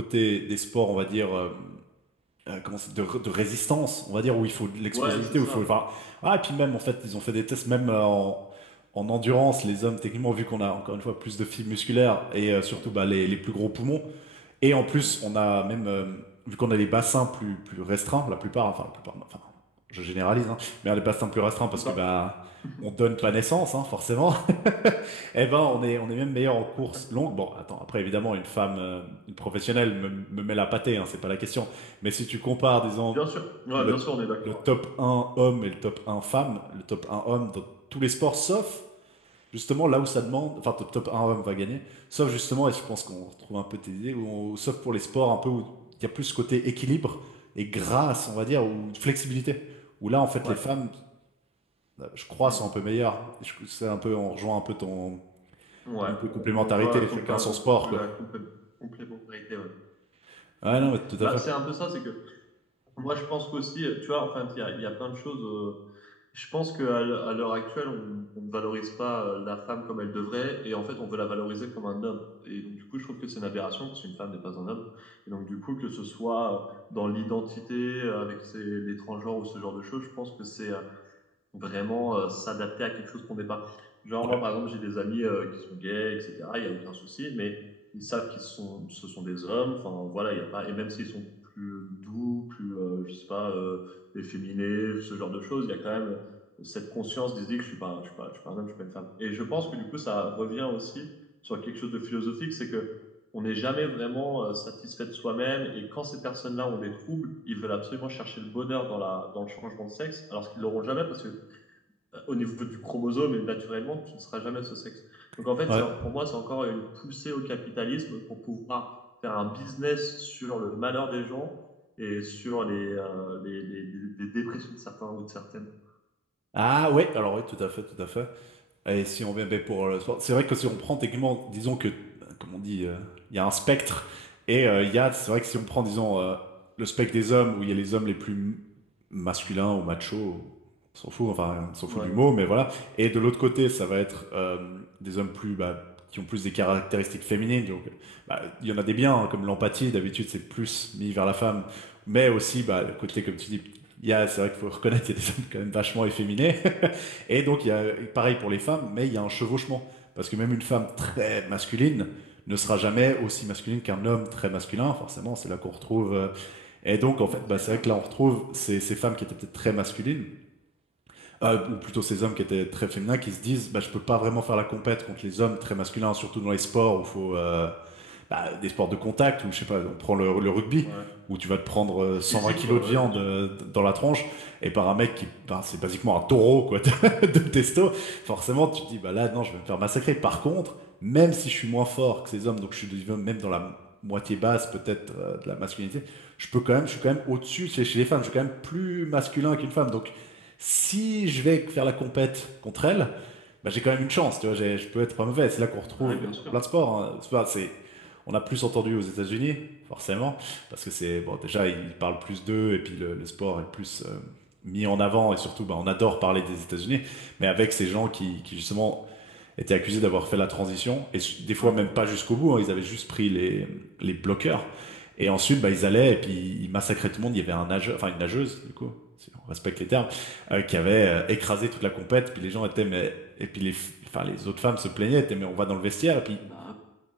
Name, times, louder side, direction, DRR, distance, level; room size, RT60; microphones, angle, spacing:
voice 1, 0.0-1.8 2.5-19.5 19.9-24.4 24.8-33.2 33.8-33.9 34.7-37.6 37.9-38.8 39.5-45.7 46.0-47.2 47.6-49.6 50.0-50.9 52.0-55.2 56.0-56.2 56.5-58.0 60.3-61.3 84.2-84.4 115.7-115.8 126.5-128.3 128.9-131.9 132.4-136.4 136.8-138.6 139.1-140.4 140.9-145.8 146.1-153.6 154.0-159.8 160.2-170.3 171.2-190.7 191.0-193.7 194.0-206.2 206.5-209.6 209.9-214.2 214.6-228.9 229.4-236.4, right 3 dB, 25° right, 8 dB, 0.5 m, -26 dB
voice 2, 4.9-5.6 12.7-12.9 21.8-21.9 22.8-22.9 33.1-34.6 50.4-50.6 52.4-52.7 55.9-57.6 57.8-58.1 58.3-58.5 58.8-59.7 60.7-60.9 61.2-62.4 63.0-65.7 66.0-76.6 76.9-81.0 81.5-83.6 84.0-87.5 87.9-91.2 91.6-93.8 94.1-96.2 96.6-101.1 101.4-102.8 103.3-111.3 112.1-114.8 115.1-118.8 119.2-121.5 122.0-124.7 125.0-125.7 141.9-142.1 167.2-167.4 167.7-167.8 180.8-181.0 182.3-183.0 206.0-206.5 221.6-221.7 236.4-236.7, equal, 5° left, 2 dB, 1.6 m, -33 dB
14.5 x 7.0 x 5.9 m, 0.98 s
head